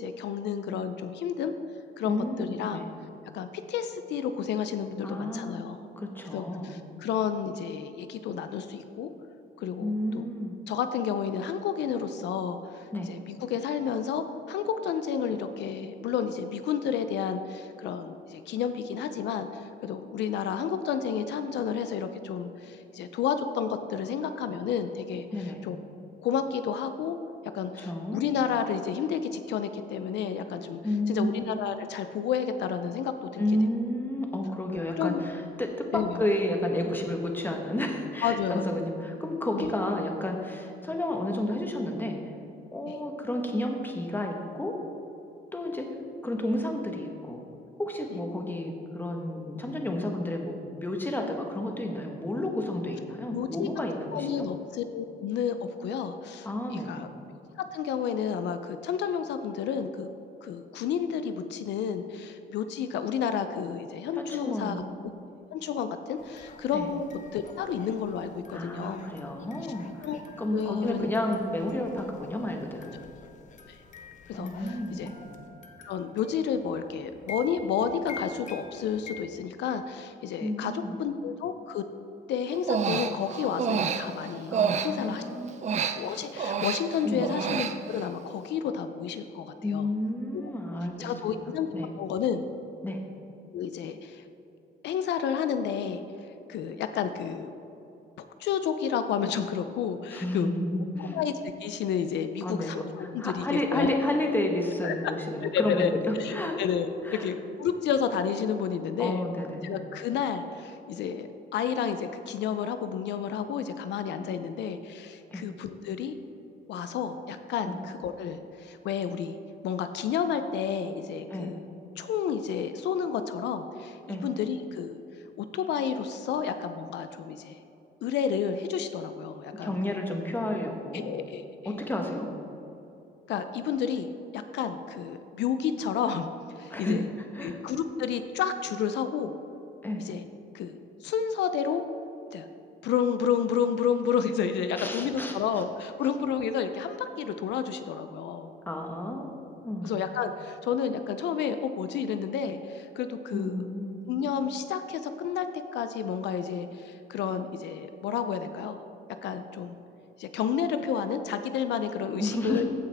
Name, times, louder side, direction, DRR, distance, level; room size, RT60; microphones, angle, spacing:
voice 1, 0.0-1.5 2.0-2.8 3.3-5.9 6.3-9.1 9.6-10.2 10.7-25.3 25.6-25.8 26.2-27.2 27.5-30.8 31.1-33.4 35.0-35.2 35.9-36.2 38.2-38.8 39.5-39.7 42.8-43.0 53.3-53.7 54.1-57.1 57.6-60.1 60.4-64.8 65.5-67.1 67.3-69.1 70.0-70.2 70.5-71.1 73.7-73.8 74.3-75.1 75.8-81.8 82.3-84.5 84.8-85.2 85.7-89.9 90.3-90.4 91.0-91.7 92.0-92.4 93.5-94.2 94.8-96.0 96.5-97.5 98.4-100.5 101.0-103.9 104.8-104.9 105.4-105.9 106.2-109.2 109.6-116.1 116.7-119.4 119.6-121.6 122.0-125.0 125.4-127.6 128.0-129.8 130.9-131.7 133.3-136.3 136.6-137.1 137.4-139.3 140.0-140.2 140.5-141.8 142.3-142.5 142.8-148.5 149.8-153.7 154.1-155.5 155.7-158.8 159.2-159.8 160.2-162.7, left 7 dB, 80° left, 9 dB, 0.5 m, -31 dB
voice 2, 2.0-2.9 5.0-5.6 6.0-6.8 9.8-10.6 12.9-13.1 25.3-25.6 27.8-28.2 30.8-31.4 33.4-42.2 42.7-44.8 45.5-45.9 46.2-47.4 47.8-50.5 50.8-54.3 56.4-57.1 64.1-64.9 66.7-66.9 68.5-70.1 70.4-73.0 74.3-75.1 80.4-81.0 84.5-85.6 87.0-87.3 89.6-91.4 91.7-91.9 92.8-93.0 100.1-101.2 102.4-106.6 107.0-107.3 109.0-109.6 115.3-115.4 117.6-117.8 121.3-121.5 124.1-124.2 129.6-131.0 131.6-132.3 136.7-137.0 137.3-137.6 139.8-140.0 144.8-145.4 148.7-149.4 149.6-150.0 153.3-154.0 162.2-162.7, left 1 dB, 10° left, 2 dB, 1.1 m, -31 dB
sound 1, 66.2-79.2, left 3 dB, 45° left, 0.8 m, -48 dB
Human voice, 82.5-85.3 85.6-88.1, right 6 dB, 40° right, 0.5 m, -29 dB
15.0 x 5.8 x 3.4 m, 2.9 s
cardioid pair, 120°, 18 cm